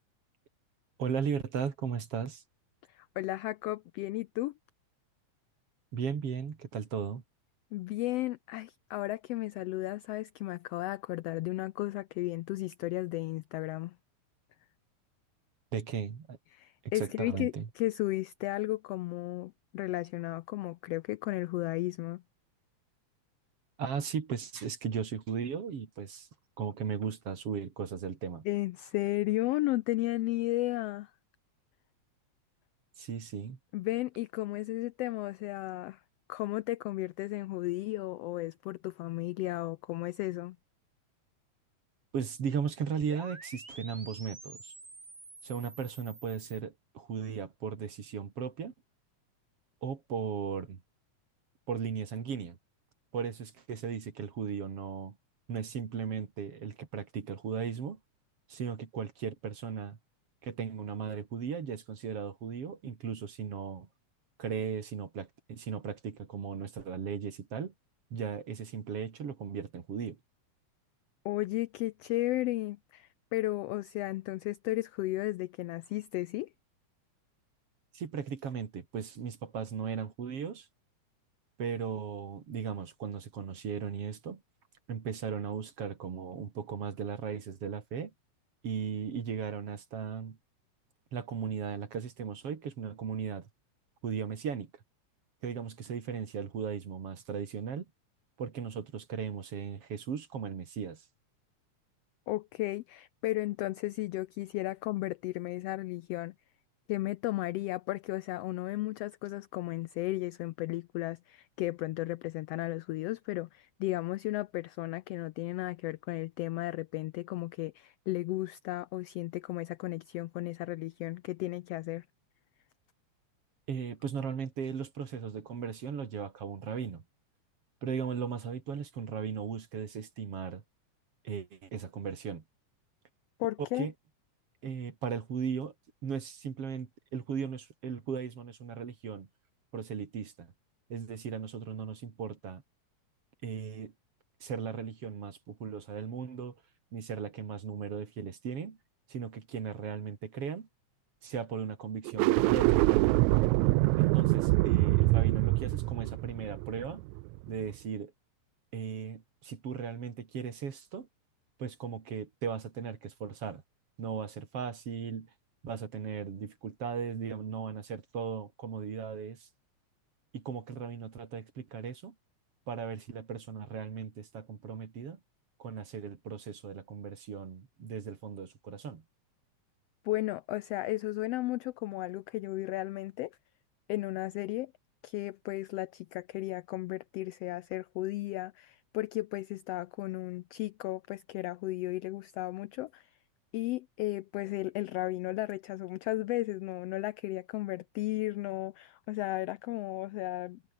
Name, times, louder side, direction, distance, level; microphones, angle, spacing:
voice 1, 1.0-2.4 5.9-7.2 15.7-16.4 16.8-17.7 23.8-26.3 26.6-28.5 33.0-33.6 42.1-44.7 45.4-48.7 49.8-50.8 51.7-52.6 53.1-55.2 55.5-58.0 58.5-60.0 60.4-63.9 64.4-67.7 68.1-70.2 77.9-80.7 81.6-84.4 84.9-88.1 88.6-90.4 91.1-93.5 94.0-94.7 95.4-97.9 98.4-101.0 123.7-127.0 127.8-130.6 131.2-132.4 133.7-133.9 134.6-135.7 136.0-139.3 139.7-140.5 140.9-142.6 143.4-143.9 144.4-146.6 146.9-148.8 149.1-150.7 151.2-152.8 154.0-157.0 157.5-158.1 158.7-161.1 161.6-163.6 164.0-165.3 165.6-169.5 170.3-172.1 172.7-175.2 175.6-179.0, right 7 dB, 50° right, 3.1 m, -37 dB
voice 2, 2.9-4.5 7.7-13.9 16.5-22.2 28.4-31.1 33.7-36.0 36.3-40.6 71.2-76.5 102.3-106.3 106.9-122.0 133.4-133.9 180.0-183.3 183.9-184.7 185.0-193.1 193.5-200.6, left 17 dB, 85° left, 1.4 m, -34 dB
sound 1, 43.0-46.6, right 3 dB, 15° right, 1.6 m, -49 dB
sound 2, 152.1-157.4, right 21 dB, 80° right, 1.8 m, -25 dB
omnidirectional pair, 3.4 m